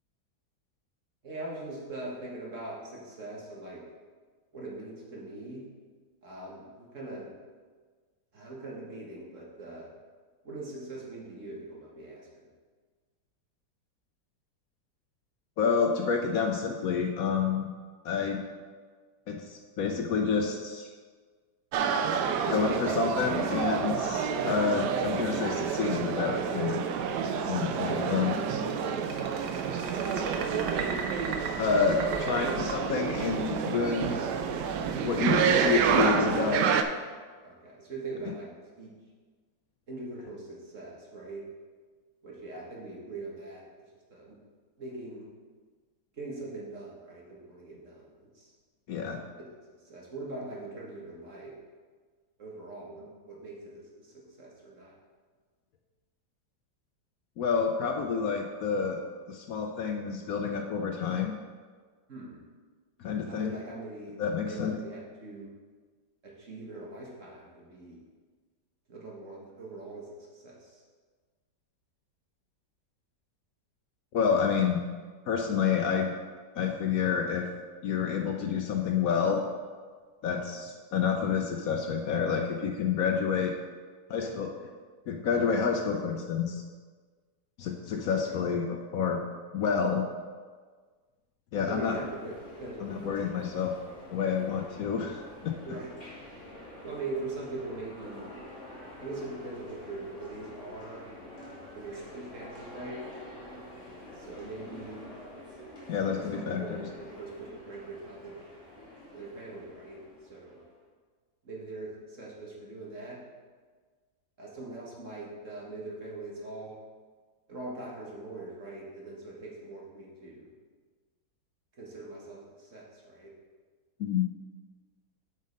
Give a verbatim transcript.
Hey, I was just uh, thinking about success and like what it means to me. Um, I'm kind of I'm kind of debating, but uh, what does success mean to you, if you don't mind me asking? Well, to break it down simply, um, I it's basically just going for something and uh, I'm gonna say succeeding without um, uh, trying something and doing what you believe is about. Okay, so you're thinking about like each individual success, right? Which, yeah, I think we agree on that. It's just um, making getting something done, right? That we want to get done is Yeah. is a success. What about like in terms of your life overall? What what makes it a s- success or not? Well, probably like the the small things building up over time Hmm. kind of I mean, thing, like how many if that makes things sense. do you have to achieve in a lifetime to be to the overall overall as a success? Well, I mean, personally, I I figure if you're able to do something well, that's enough of a success right there. Like if you can graduate high school, graduate high school, for instance, su Right. successfully or well, yeah, Yeah, I'm not exactly. Yeah, I'm not graduate wording myself the way I want to. right. Well, I mean, for some people, maybe I guess it depends on what their abilities are in their circumstance in life. So maybe Yeah, those for could be some people, factors. you know, they're supposed to graduate college for their family, right? So maybe they're a success just for doing that. Uh, someone else might, uh, maybe their family is all they're all doctors or lawyers, right? And then so it takes more for me to consider myself a success, right? Mhm.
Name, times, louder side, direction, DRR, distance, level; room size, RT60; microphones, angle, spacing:
voice 1, 1.2-3.8 4.5-5.7 6.2-7.3 8.3-9.9 10.4-12.5 27.9-29.7 32.4-33.0 37.4-38.5 38.8-38.9 39.9-41.5 42.2-43.6 44.1-44.4 44.8-45.3 46.1-48.5 49.7-51.5 52.4-55.0 62.1-62.4 63.3-65.5 66.2-68.0 68.9-70.8 88.2-88.4 91.7-93.3 95.6-95.9 96.8-98.3 99.0-101.0 101.7-103.0 104.1-105.1 106.1-108.5 109.1-110.6 111.4-113.2 114.4-116.7 117.5-120.5 121.7-123.3, right 2 dB, 50° right, -4 dB, 1.9 m, -42 dB
voice 2, 15.6-17.7 18.0-18.4 19.3-20.9 22.5-26.8 27.4-28.3 31.6-34.2 35.0-36.7 48.9-49.2 57.4-59.0 59.3-61.3 63.0-63.6 64.2-64.8 74.1-74.8 75.3-76.1 76.6-77.5 77.8-79.4 80.2-83.5 84.1-84.7 85.1-86.6 87.6-89.2 89.5-90.0 91.5-92.0 92.8-93.7 94.1-95.5 105.9-106.6 124.0-124.2, left 6 dB, 65° left, 3 dB, 1.0 m, -29 dB
sound 1, 21.7-36.8, right 7 dB, 85° right, 1.2 m, -29 dB
sound 2, 28.6-37.2, right 5 dB, 65° right, 1.3 m, -38 dB
sound 3, 91.8-110.8, left 1 dB, 25° left, 2.6 m, -47 dB
7.5 x 5.4 x 5.3 m, 1.5 s
omnidirectional pair, 1.8 m